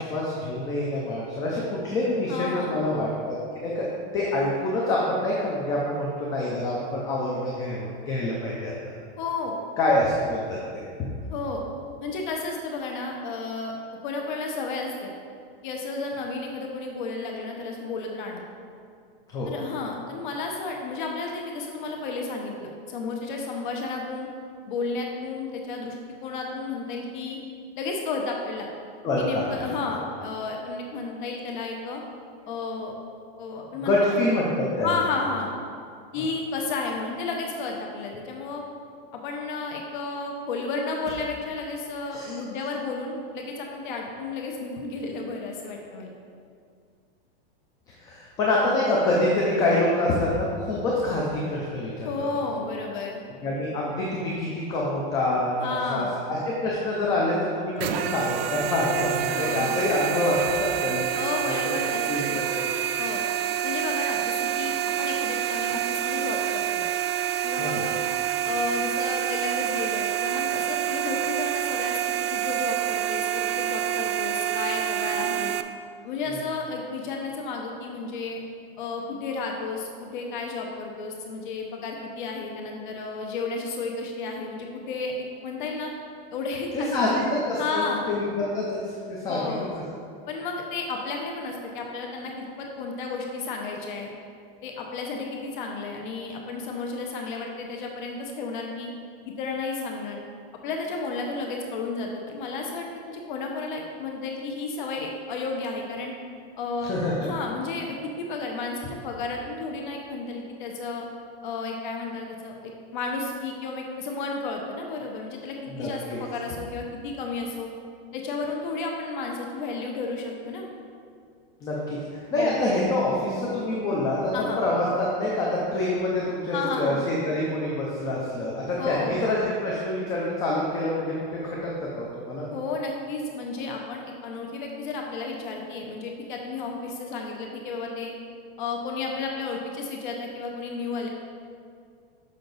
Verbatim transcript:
विश्वास ठेवणे नाही माणसाला असे कुठलेही विषय मला वाटतात की नाही ते ऐकूनच आपण नाही का म्हणजे आपण म्हणतो नाही जरा आपण आवडून घ्यायला घ्यायला पाहिजे हो. काय असं बोलतात ते हो. म्हणजे कसं असतं बघा ना, अ, कोणाकोणाला सवय असते, की असं जर नवीन एखादं कोणी बोलायला लागलं ना, त्याला असं बोलत राहणं. हो तर हां, तर मला असं वाटतं म्हणजे आपल्याला ते मी जसं तुम्हाला पहिले सांगितलं, समोरच्याच्या संभाषणातून, बोलण्यातून, त्याच्या दृष्टिकोनातून म्हणता येईल, की लगेच कळतं आपल्याला, की कळतं नेमकं हां, आपल्याला अ, आपण एक म्हणता येईल त्याला एक अ, अ, आपण गट म्हणतो ना फील म्हणतात हां, त्याला हां, हां. की हां. कसं आहे म्हणून ते लगेच कळतं आपल्याला. त्याच्यामुळं आपण अ, एक अ, खोलवर न बोलण्यापेक्षा लगेच अ, मुद्द्यावर बोलून लगेच आपण ते आटपून लगेच निघून गेलेलं बरं असं वाटतं मला. पण आता नाही का कधीतरी काही लोकं असतात ना, खूपच खाजगी प्रश्न विचारतात. हो, बरोबर. आणि अगदी तुम्ही किती कमवतात? असं-असं हां. असे प्रश्न जर आले तर तुम्ही कसे टाळता? म्हणजे असंही अनुभव असतात आपल्याला हो, बरोबर असतं ना. हो. म्हणजे बघा ना, जसं की आपण एखाद्या ठिकाणी ऑफिसमध्ये जॉब करतोय किंवा हो मग ना. अ, जसं पहिल्यांदाच गेलोय किंवा मग असं म्हणजे भरपूर जणांना सवय असते, की कुठे जॉब करतेस? का कुठे जॉब करतोयस? काय पगार आहे? म्हणजे हं. असं एक विचारण्याचं मागं, की म्हणजे अ, कुठे राहतोस? कुठे काय जॉब करतोस? म्हणजे पगार किती आहे? त्यानंतर अ, जेवणाची सोय कशी आहे? म्हणजे कुठे एक म्हणता येईल ना, एवढे ते खाजगी साहजिकच असतं ना, ते हां. विचारतातच. ते हो. साहजिकच असतं. पण मग ते आपल्याकडे पण असतं, की आपल्याला त्यांना कितपत कोणत्या गोष्टी सांगायच्या आहेत. ते आपल्यासाठी किती चांगलं आहे आणि आपण समोरच्याला चांगल्या वाटते त्याच्यापर्यंतच ठेवणार, की इतरांनाही सांगणार. आपल्याला त्याच्या बोलण्यातून लगेच कळून जातं. तर मला असं वाटतं, म्हणजे कोणाकोणाला एक म्हणता येईल, की ही सवय एक अयोग्य आहे. कारण अ, हां, म्हणजे किती पगार माणसाच्या पगारातून थोडी ना एक म्हणता येईल, की त्याचं अ, एक काय म्हणतात त्याचं एक माणुसकी किंवा एक त्याचं मन कळतं ना, बरोबर. म्हणजे त्याला किती जास्त पगार नक्कीच. असो किंवा किती कमी असो, त्याच्यावरून थोडी आपण माणसाची व्हॅल्यू ठरवू शकतो ना. नक्कीच. नाही हो. आता हे तर ऑफिसचं तुम्ही बोललात. हां, आता हां. प्रवासात नाही का, आता ट्रेनमध्ये तुमच्या हां, हां, श हां. शेजारी कोणी बसलं असलं, आता त्यांनी हो. जर असे प्रश्न विचारणं चालू केलं म्हणजे कुठे खटकतं का हो तुम्हाला? हो, नक्कीच. म्हणजे आपण एक अनोळखी व्यक्ती जर आपल्याला विचारतीये, म्हणजे ठीक आहे तुम्ही ऑफिसचं सांगितलं, ठीक आहे बाबा ते अ, कोणी आपल्याला आपल्या ओळखीचेच विचारतात किंवा कोणी न्यू आले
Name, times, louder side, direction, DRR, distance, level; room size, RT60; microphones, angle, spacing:
voice 1, 0.0-3.3 3.6-3.9 4.1-8.7 9.8-10.8 19.3-19.5 29.0-29.8 33.7-34.9 36.2-36.3 42.1-42.4 48.0-52.1 53.4-61.0 61.5-61.6 62.1-62.2 67.6-67.8 86.7-88.8 89.1-89.4 106.9-107.3 115.7-116.2 121.6-122.0 122.3-131.3 132.0-132.5, left 1 dB, 10° left, -4 dB, 0.4 m, -26 dB
voice 2, 2.3-2.7 9.2-9.6 11.3-11.6 12.0-13.7 14.0-15.1 15.6-18.4 19.5-24.3 24.7-27.4 27.8-28.7 29.2-32.0 32.5-32.9 33.4-34.2 34.8-35.5 36.1-38.6 39.1-46.1 52.0-53.2 55.6-56.2 59.2-59.8 61.1-62.4 63.0-63.2 63.6-66.9 67.4-68.0 68.4-75.5 76.0-78.4 78.8-85.9 86.3-87.2 87.6-88.1 89.3-89.7 90.3-94.1 94.6-98.9 99.3-100.2 100.6-106.1 106.6-106.9 107.2-111.1 111.4-117.7 118.1-120.7 122.3-122.6 124.3-124.6 126.5-127.0 128.8-129.3 132.5-138.1 138.6-141.1, left 4 dB, 55° left, 1 dB, 0.8 m, -32 dB
sound 1, 57.8-75.6, right 11 dB, 75° right, 0.5 m, -27 dB
6.6 x 5.7 x 3.9 m, 2.3 s
supercardioid pair, 170°, 30 cm